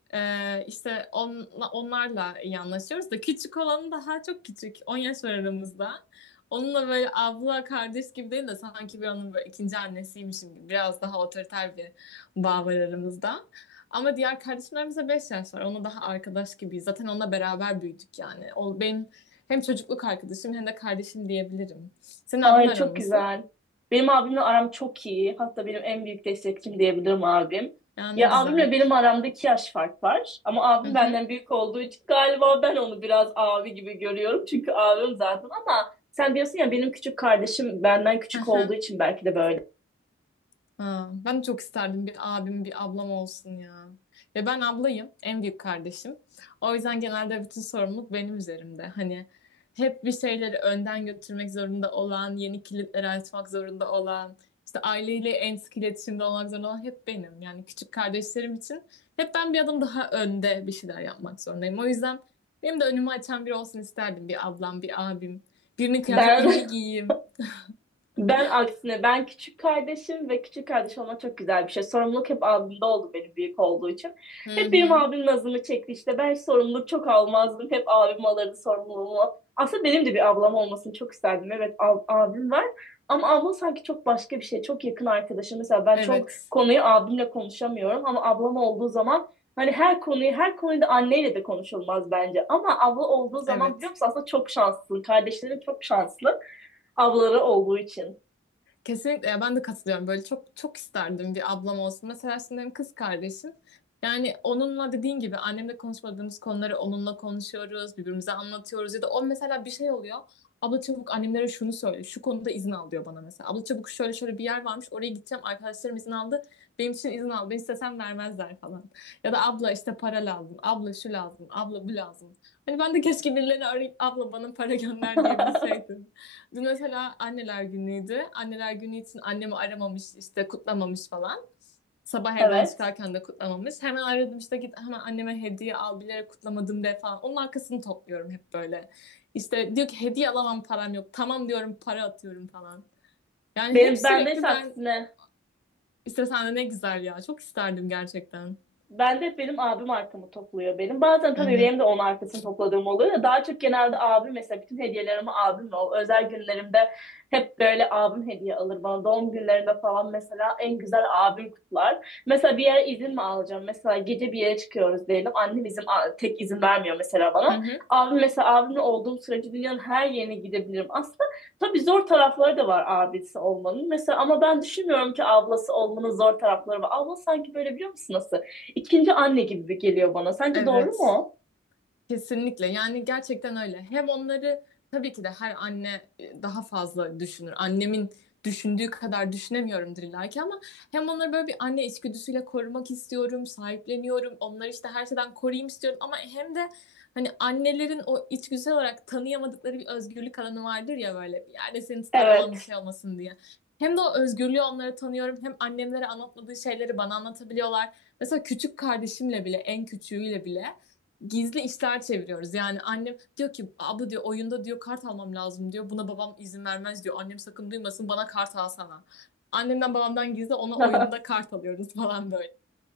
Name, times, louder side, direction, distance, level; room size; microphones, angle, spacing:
voice 1, 0.1-19.1 19.5-21.9 22.3-23.0 28.0-28.7 30.8-31.2 38.3-38.7 40.8-44.0 44.3-49.3 49.8-54.3 54.7-58.8 59.2-62.2 62.6-65.4 65.8-67.7 68.4-68.5 74.5-75.0 85.9-86.2 93.5-93.7 98.9-103.5 104.0-110.2 110.6-116.4 116.8-122.3 122.7-131.4 132.1-142.8 143.6-144.7 146.2-148.6 151.4-151.7 167.5-167.8 180.5-180.9 182.1-184.6 184.9-188.1 188.4-196.8 197.2-207.9 208.2-210.7 211.2-219.3 219.5-222.5, left 5 dB, 55° left, 0.3 m, -30 dB
voice 2, 22.4-23.4 23.9-27.7 28.2-35.9 36.2-39.6 66.1-66.6 68.2-73.9 74.2-79.3 79.6-80.8 81.2-86.2 86.5-89.2 89.6-96.6 97.0-98.1 125.2-125.7 132.4-132.7 143.7-145.0 148.9-150.3 150.5-167.5 167.9-181.2 202.1-202.4 220.8-221.1, equal, ahead, 0.6 m, -23 dB
3.4 x 2.0 x 3.1 m
head